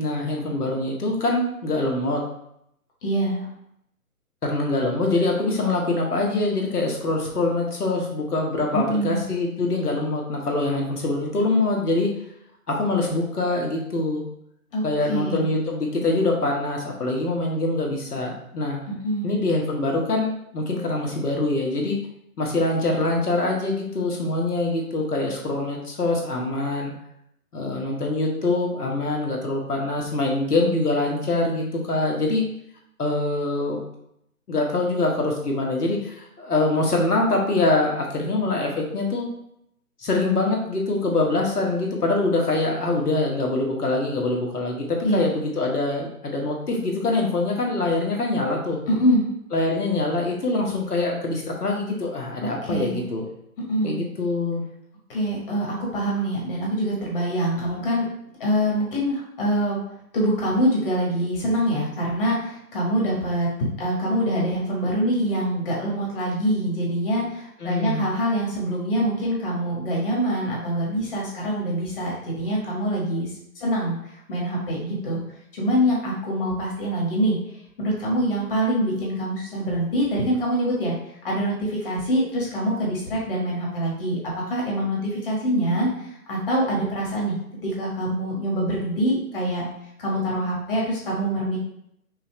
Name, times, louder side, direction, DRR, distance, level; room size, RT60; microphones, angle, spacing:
voice 1, 0.0-2.2 4.4-12.1 12.7-14.3 14.8-18.8 19.2-20.3 20.5-22.0 22.4-26.9 27.5-32.4 33.0-33.8 34.5-39.3 40.0-48.8 49.5-53.2 53.8-54.6 67.6-68.0, left 2 dB, 85° left, 0 dB, 1.6 m, -24 dB
voice 2, 3.0-3.5 8.7-9.2 14.7-15.5 18.8-19.3 45.0-45.3 48.9-49.3 52.4-53.0 53.7-54.0 55.1-58.1 58.4-59.8 60.1-73.3 73.5-75.2 75.5-77.4 77.8-80.9 81.2-87.4 87.6-89.6 90.0-91.6, equal, 35° left, -4 dB, 1.5 m, -25 dB
5.4 x 2.5 x 3.3 m, 0.75 s
figure-of-eight pair, 150°, 45 cm